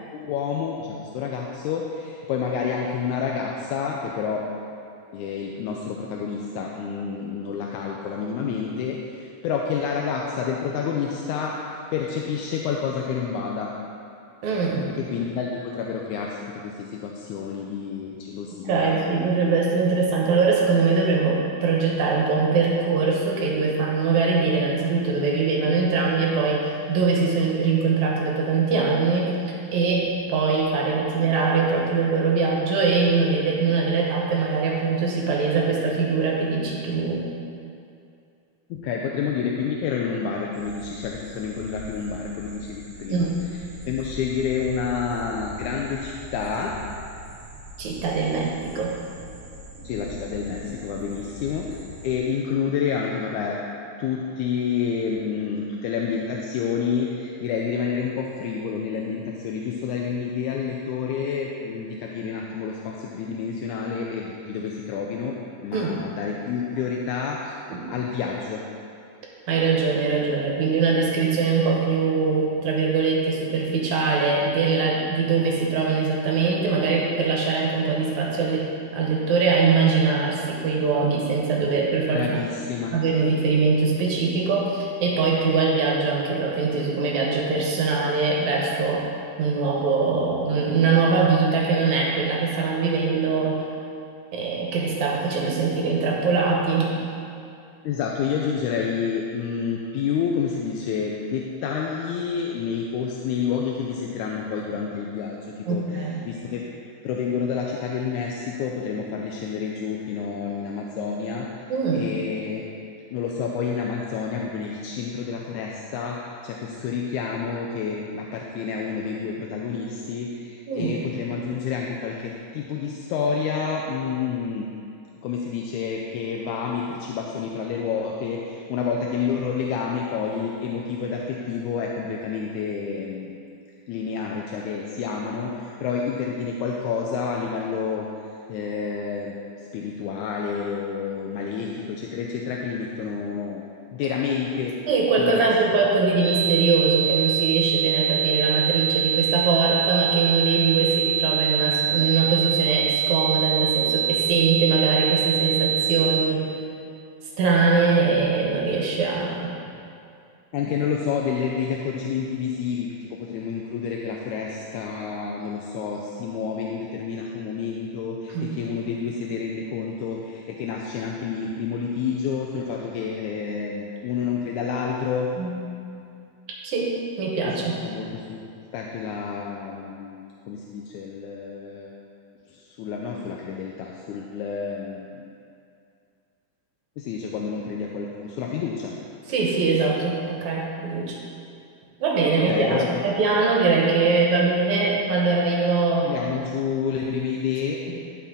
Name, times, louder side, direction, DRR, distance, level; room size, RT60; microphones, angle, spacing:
voice 1, 0.1-4.4 5.1-11.5 11.9-13.7 14.9-18.9 38.7-43.3 43.8-46.8 49.8-53.6 54.0-65.3 65.6-68.6 82.1-82.9 97.8-105.8 106.3-106.6 107.0-112.7 113.1-124.7 125.2-133.3 133.9-138.1 138.5-143.6 143.9-144.7 145.2-145.5 160.5-175.3 177.4-181.9 182.5-185.3 187.0-188.9 192.3-193.0 196.0-197.8, left 6 dB, 80° left, -1 dB, 1.9 m, -29 dB
voice 2, 14.4-14.9 18.6-37.2 43.1-43.4 47.8-48.9 65.7-65.9 67.7-67.9 69.5-82.4 82.9-89.0 89.4-93.7 94.3-97.0 105.7-106.2 111.7-112.0 120.7-120.9 144.9-156.5 157.4-159.5 168.3-168.5 175.4-175.5 176.6-176.9 177.2-177.7 189.3-191.2 192.0-196.1 197.9-198.0, right 4 dB, 70° right, -3 dB, 2.3 m, -22 dB
sound 1, 40.5-52.2, equal, 50° right, 2.1 m, -41 dB
sound 2, 146.2-156.2, right 12 dB, 15° right, 1.8 m, -24 dB
11.5 x 5.7 x 3.8 m, 2.5 s
omnidirectional pair, 3.7 m